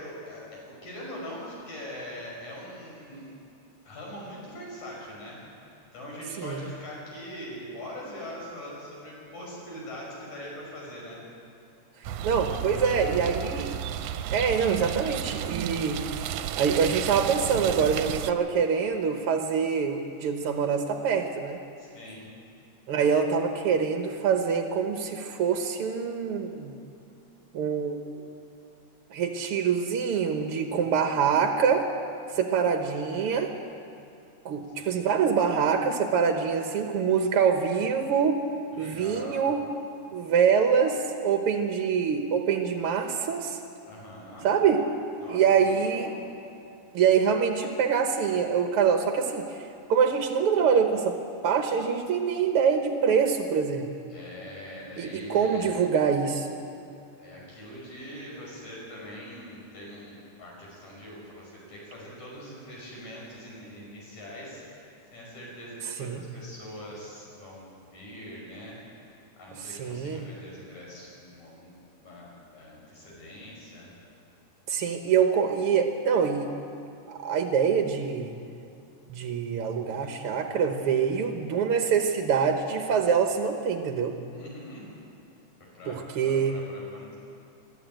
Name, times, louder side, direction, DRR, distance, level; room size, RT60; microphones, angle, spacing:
voice 1, 0.0-3.3 3.8-5.4 5.9-11.2 12.7-13.5 21.8-22.3 30.7-31.5 34.8-35.0 38.7-39.5 43.9-44.5 45.2-46.2 54.1-55.7 57.2-64.9 65.1-68.8 69.4-71.7 72.0-73.9 84.3-84.9 85.7-87.2, equal, 65° left, -3 dB, 7.3 m, -42 dB
sound 1, 12.0-18.3, right 10 dB, 75° right, 2.0 m, -33 dB
voice 2, 12.2-13.8 14.3-16.2 16.6-21.6 22.9-26.7 27.5-28.0 29.1-31.9 32.3-33.5 34.5-38.4 38.8-39.7 40.1-43.6 44.4-44.8 45.3-46.1 46.9-51.2 51.4-53.9 55.0-56.5 66.0-66.2 69.7-70.3 74.7-76.5 77.1-78.3 79.1-84.1 85.9-86.6, right 6 dB, 60° right, 4 dB, 1.6 m, -25 dB
23.0 x 13.5 x 9.1 m, 2.6 s
omnidirectional pair, 3.6 m